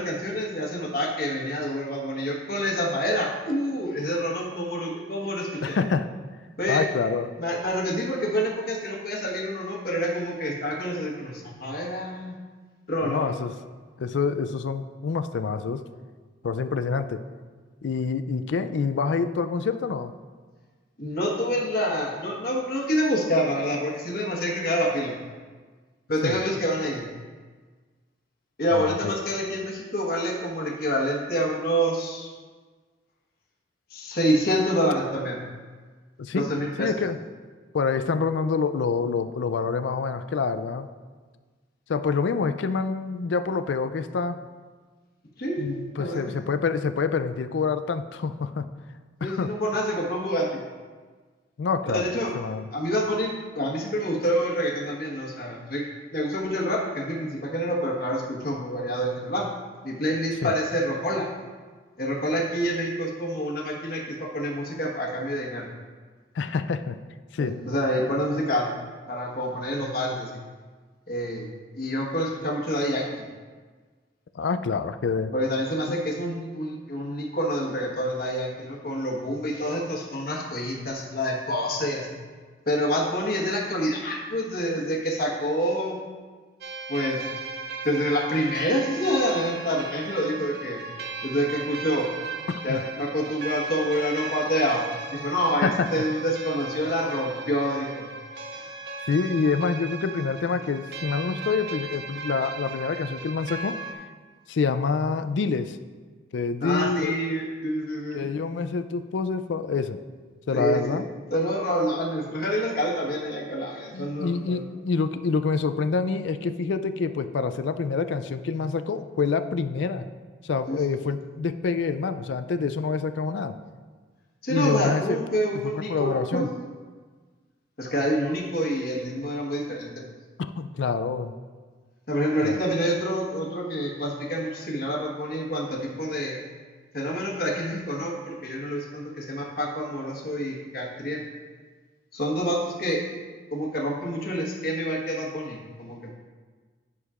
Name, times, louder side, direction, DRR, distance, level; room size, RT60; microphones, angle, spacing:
voice 1, 0.0-5.8 6.6-6.9 7.4-12.4 12.9-13.3 21.0-25.1 26.1-27.1 28.6-32.3 33.9-35.4 36.3-36.9 45.4-46.5 49.2-50.6 51.9-52.3 52.7-59.5 59.8-61.3 62.0-65.7 67.4-68.7 69.1-70.3 71.1-71.5 71.7-73.1 75.3-82.2 82.7-86.0 86.9-87.3 87.8-90.8 91.2-92.1 92.6-94.8 95.1-98.1 98.5-98.7 106.6-108.3 110.5-111.0 111.3-114.6 120.7-120.8 124.4-126.4 127.8-129.9 132.1-136.4 136.9-141.2 142.1-143.0 143.5-146.2, equal, 50° left, -2 dB, 1.3 m, -27 dB
voice 2, 5.6-6.1 6.7-7.4 13.0-13.5 14.0-15.8 16.4-17.2 17.8-20.1 26.2-26.4 28.7-29.0 36.2-36.5 36.8-37.2 37.7-40.9 41.9-44.4 45.6-48.7 49.2-49.5 51.6-52.1 52.3-52.7 60.4-60.5 66.4-67.0 67.3-67.6 74.3-75.3 92.5-92.8 95.6-95.7 99.0-103.8 104.5-105.8 106.3-107.1 108.1-110.0 110.5-111.0 113.9-120.1 120.4-123.5 124.5-125.2 125.6-126.5 130.4-131.3 132.4-132.6, left 5 dB, 70° left, 11 dB, 0.4 m, -27 dB
sound 1, 86.6-103.9, right 3 dB, 55° right, 0.5 m, -36 dB
11.0 x 6.3 x 2.4 m, 1.4 s
head